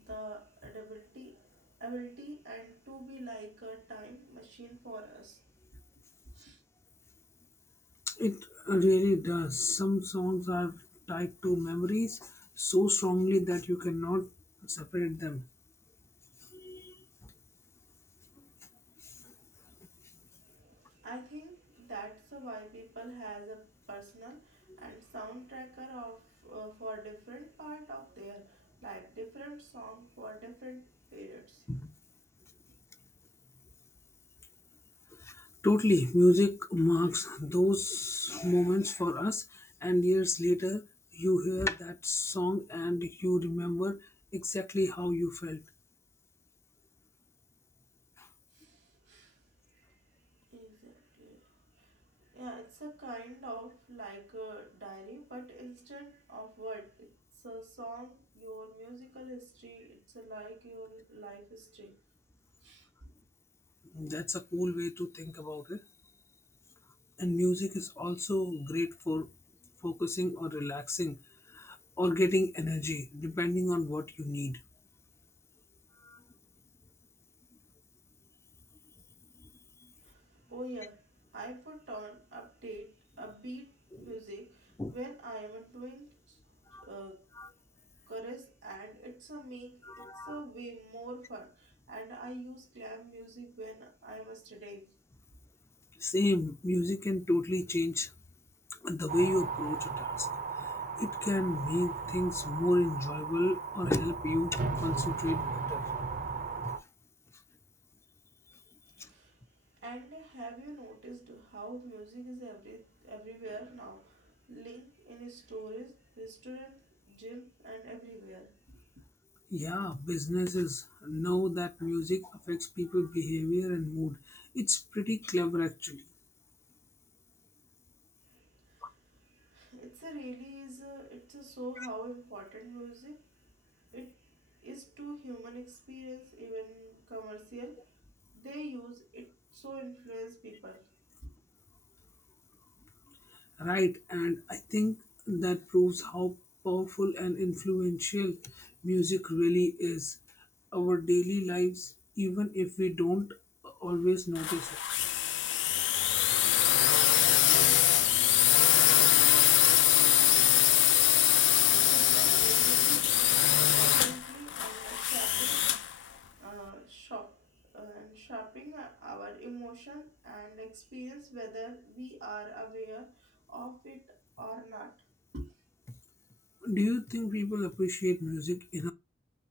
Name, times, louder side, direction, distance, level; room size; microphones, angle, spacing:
voice 1, 0.0-5.5 6.3-6.6 20.4-31.7 48.5-49.4 49.7-50.0 50.5-57.2 57.4-62.0 62.6-63.1 80.0-87.3 88.1-94.9 108.9-119.0 128.3-133.3 133.7-137.9 138.3-140.8 141.2-141.3 160.5-175.0 175.3-175.5, right 2 dB, 85° right, 2.3 m, -45 dB
voice 2, 8.1-10.8 11.1-12.3 12.6-14.3 14.6-15.4 16.5-17.0 31.7-31.9 35.2-40.8 41.1-44.0 44.3-45.6 48.2-48.3 63.9-65.8 67.2-69.3 69.8-71.2 71.5-74.6 76.0-76.2 84.8-84.9 86.7-86.9 87.4-87.5 89.9-90.4 96.0-98.1 98.8-100.3 100.6-100.7 101.0-105.8 119.5-126.0 128.8-128.9 143.6-145.0 145.3-146.3 146.6-150.2 150.7-153.4 153.6-154.8 176.6-178.9, left 1 dB, 15° left, 0.4 m, -31 dB
sound 1, 99.1-106.8, right 4 dB, 45° right, 0.7 m, -36 dB
sound 2, 154.3-165.9, left 13 dB, 90° left, 0.5 m, -24 dB
5.6 x 2.3 x 2.9 m
head